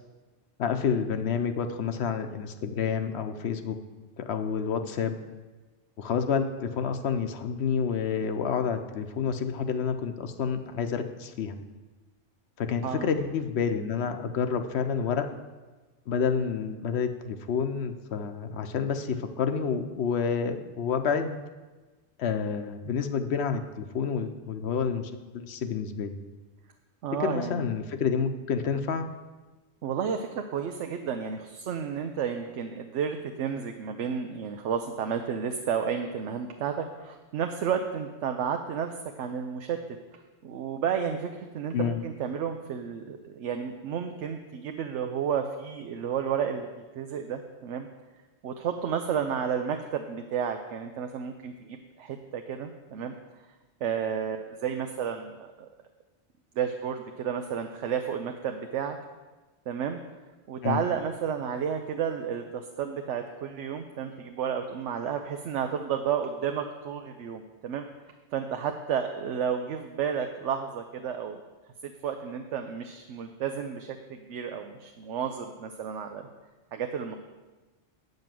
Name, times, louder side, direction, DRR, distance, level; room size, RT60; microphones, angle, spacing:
voice 1, 0.6-3.8 4.2-5.2 6.0-11.5 12.6-15.3 16.1-21.4 22.2-26.2 27.2-29.1 41.7-42.0 60.6-60.8, left 6 dB, 70° left, 8 dB, 0.9 m, -29 dB
voice 2, 12.8-13.1 27.0-27.6 29.8-38.9 39.2-39.8 40.4-46.7 47.0-47.9 48.4-53.1 53.8-55.7 56.6-59.0 59.7-60.0 60.5-67.9 68.3-71.4 71.8-76.2 76.7-77.2, right 7 dB, 85° right, 5 dB, 1.0 m, -32 dB
9.7 x 5.3 x 7.5 m, 1.2 s
omnidirectional pair, 1.2 m